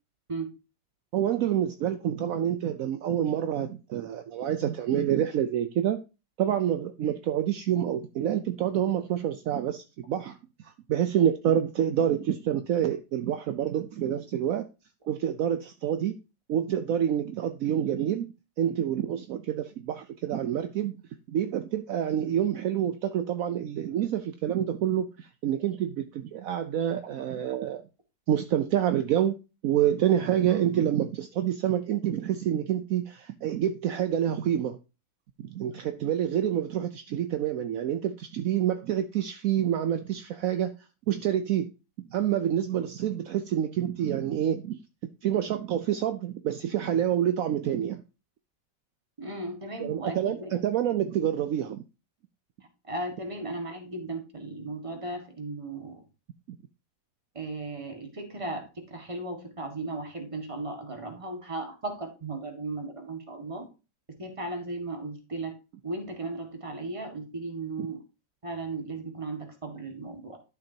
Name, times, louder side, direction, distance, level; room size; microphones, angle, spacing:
voice 1, 1.1-6.0 6.4-14.6 15.1-16.1 16.5-18.3 18.6-21.0 21.3-27.8 28.3-29.4 29.6-34.8 35.4-40.7 41.1-41.7 42.1-44.8 45.2-48.0 49.8-51.8 56.5-56.6 67.8-67.9, right 10 dB, 70° right, 0.8 m, -27 dB
voice 2, 49.2-50.6 52.8-56.0 57.3-63.7 64.2-65.5 65.8-68.0 68.4-70.4, right 2 dB, 20° right, 1.5 m, -36 dB
11.5 x 6.8 x 2.8 m
omnidirectional pair, 2.0 m